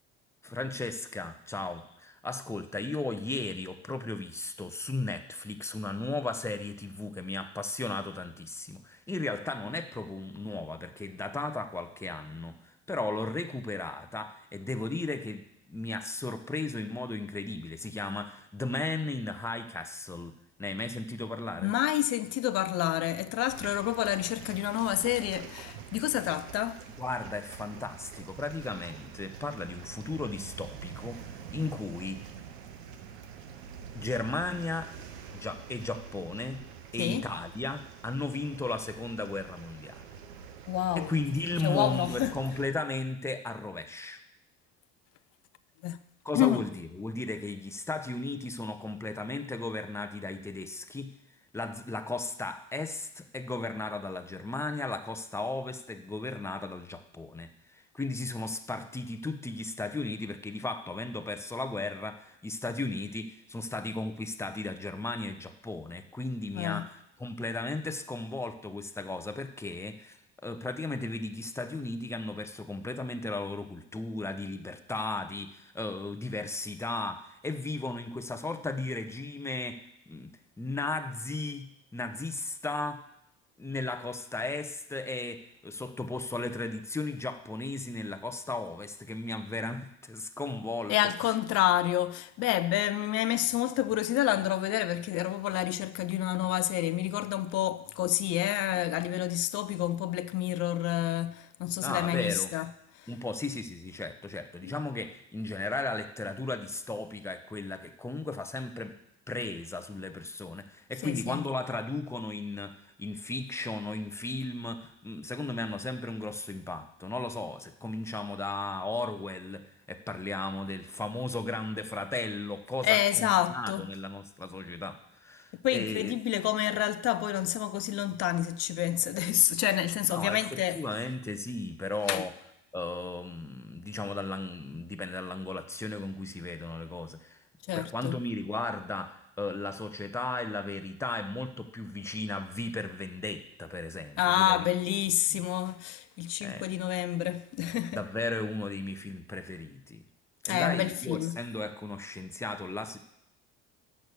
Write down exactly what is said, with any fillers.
Francesca, ciao. Ascolta, io ieri ho proprio visto su Netflix una nuova serie T V che mi ha appassionato tantissimo. In realtà non è proprio nuova perché è datata qualche anno, però l'ho recuperata e devo dire che mi ha sorpreso in modo incredibile. Si chiama The Man in the High Castle. Ne hai mai sentito parlare? Mai sentito parlare e tra l'altro ero proprio alla ricerca di una nuova serie. Di cosa tratta? Guarda, è fantastico. Praticamente parla di un futuro distopico in cui Germania Gia- e Giappone e Sì? Italia hanno vinto la seconda guerra mondiale. E Wow. quindi il Cioè, wow, no. mondo è completamente a rovescio. Beh. Cosa vuol dire? Vuol dire che gli Stati Uniti sono completamente governati dai tedeschi, la, z- la costa est è governata dalla Germania, la costa ovest è governata dal Giappone. Quindi si sono spartiti tutti gli Stati Uniti perché di fatto, avendo perso la guerra, gli Stati Uniti sono stati conquistati da Germania e Giappone. Quindi mi Eh. ha completamente sconvolto questa cosa perché eh, praticamente vedi gli Stati Uniti che hanno perso completamente la loro cultura di libertà, di eh, diversità e vivono in questa sorta di regime mh, nazi, nazista nella costa est e sottoposto alle tradizioni giapponesi nella costa ovest che mi ha veramente E al sconvolto. contrario, beh, beh, mi hai messo molta curiosità, l'andrò a vedere perché ero proprio alla ricerca di una nuova serie. Mi ricorda un po' così, eh, a livello distopico, un po' Black Mirror, eh, non so se l'hai Ah, mai vero. vista. Un po', sì, sì, sì, sì, certo, certo. Diciamo che in generale la letteratura distopica è quella che comunque fa sempre presa sulle persone e Sì, quindi sì. quando la traducono in, in fiction o in film, mh, secondo me hanno sempre un grosso impatto. Non lo so, se cominciamo da Orwell e parliamo del famoso Grande Fratello, cosa ha Eh, combinato esatto. nella nostra società. E poi è E, incredibile come in realtà poi non siamo così lontani se ci pensi adesso. Cioè, nel senso, No, ovviamente. effettivamente sì, però ehm, diciamo dall'an- dipende dall'angolazione con cui si vedono le cose. Per Certo. quanto mi riguarda, eh, la società e la verità è molto più vicina a V per Vendetta, per esempio. Tu Ah, l'hai visto? bellissimo. Il cinque di Eh, novembre. davvero è uno dei miei film preferiti. E È là un bel io, film. essendo ecco, uno scienziato, là si-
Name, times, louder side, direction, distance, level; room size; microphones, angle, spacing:
voice 1, 0.4-21.7 27.0-32.3 33.9-35.0 35.3-40.1 41.0-44.2 46.2-51.2 51.5-66.9 67.2-70.2 70.4-83.1 83.6-91.3 101.8-102.5 103.1-109.0 109.3-126.1 130.1-132.3 132.7-137.4 137.8-144.7 145.3-145.4 146.4-146.6 147.9-150.0 150.5-153.0, left 2 dB, 10° left, 0.7 m, -35 dB
voice 2, 21.6-26.8 37.0-37.2 40.7-41.1 41.6-42.3 45.8-46.0 46.3-46.6 66.6-66.9 90.9-102.7 103.0-103.1 104.6-104.7 111.0-111.4 122.8-123.9 125.6-130.8 132.1-132.2 137.7-138.2 144.2-148.0 150.4-151.4, left 14 dB, 50° left, 0.5 m, -28 dB
sound 1, 23.5-42.6, right 7 dB, 85° right, 0.8 m, -46 dB
6.4 x 6.3 x 6.9 m
hypercardioid pair, 70°, 32 cm